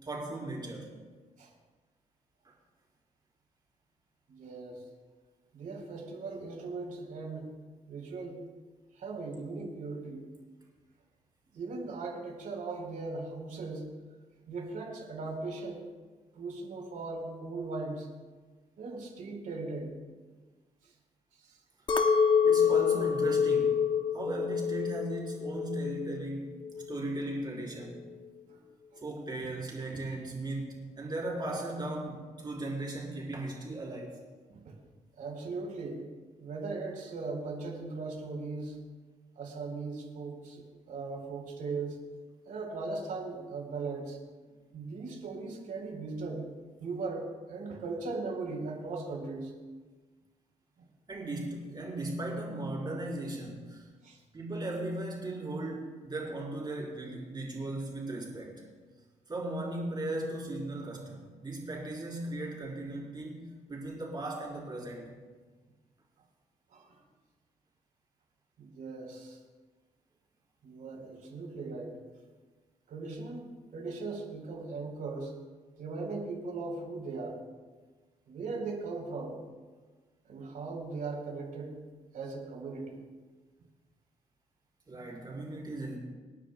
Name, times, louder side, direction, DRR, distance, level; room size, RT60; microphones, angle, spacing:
voice 1, 0.0-0.9 2.4-2.5 22.4-23.9 24.1-28.1 29.0-34.2 51.1-53.9 54.3-58.6 59.3-65.2 84.9-86.0, right 1 dB, 30° right, -4 dB, 4.3 m, -37 dB
voice 2, 4.3-4.8 5.5-7.5 7.9-8.4 8.9-10.3 11.5-13.9 14.5-15.8 16.3-18.1 18.8-19.9 21.4-21.6 28.5-28.6 28.9-29.0 34.5-34.7 35.2-36.0 36.4-38.8 39.4-42.0 42.5-44.2 44.7-46.5 46.8-49.5 54.0-54.2 66.7-67.0 68.6-69.4 70.6-72.0 72.9-75.3 75.8-77.4 78.3-79.4 80.2-81.8 82.1-83.0, right 3 dB, 90° right, -1 dB, 4.1 m, -38 dB
Chink clink, 21.9-26.3 26.6-27.2, left 6 dB, 35° left, 0.8 m, -27 dB
28.5 x 9.9 x 2.3 m, 1.4 s
wide cardioid pair, 135°, 14 cm